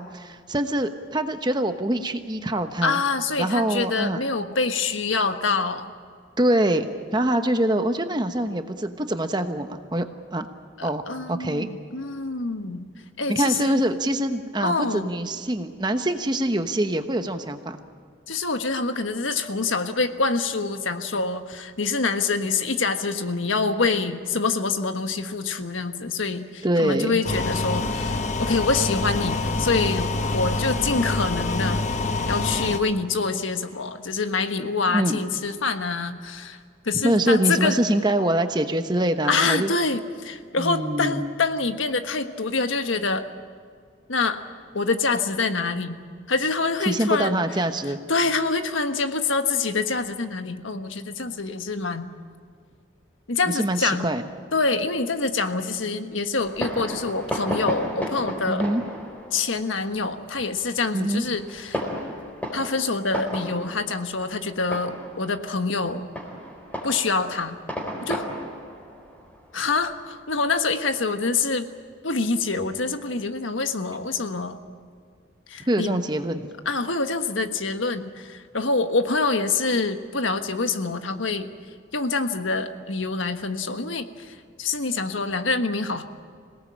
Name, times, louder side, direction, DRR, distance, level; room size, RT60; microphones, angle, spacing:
voice 1, 0.0-3.0 3.4-4.2 6.4-10.1 10.3-10.4 10.8-11.0 11.3-11.7 13.3-17.8 26.6-27.2 34.9-35.2 37.0-39.8 40.6-41.3 46.9-48.0 53.5-54.2 58.5-58.8 60.9-61.2 75.7-76.5, right 1 dB, 20° right, 7 dB, 1.0 m, -24 dB
voice 2, 2.8-5.9 10.8-12.9 13.2-13.8 14.6-15.1 18.3-31.8 32.3-36.6 36.8-37.8 39.3-43.3 44.1-44.4 44.7-46.0 46.3-47.3 48.1-52.1 53.3-54.1 54.5-58.6 59.3-61.8 62.5-66.0 66.8-67.6 68.1-68.3 69.5-71.7 72.0-74.6 75.5-76.0 76.6-81.5 81.9-86.0, left 4 dB, 85° left, 8 dB, 1.4 m, -26 dB
sound 1, 27.2-32.8, left 3 dB, 35° left, 1.1 m, -26 dB
Fireworks, 56.4-70.5, equal, 10° left, 4.0 m, -34 dB
26.5 x 18.5 x 8.7 m, 2.1 s
head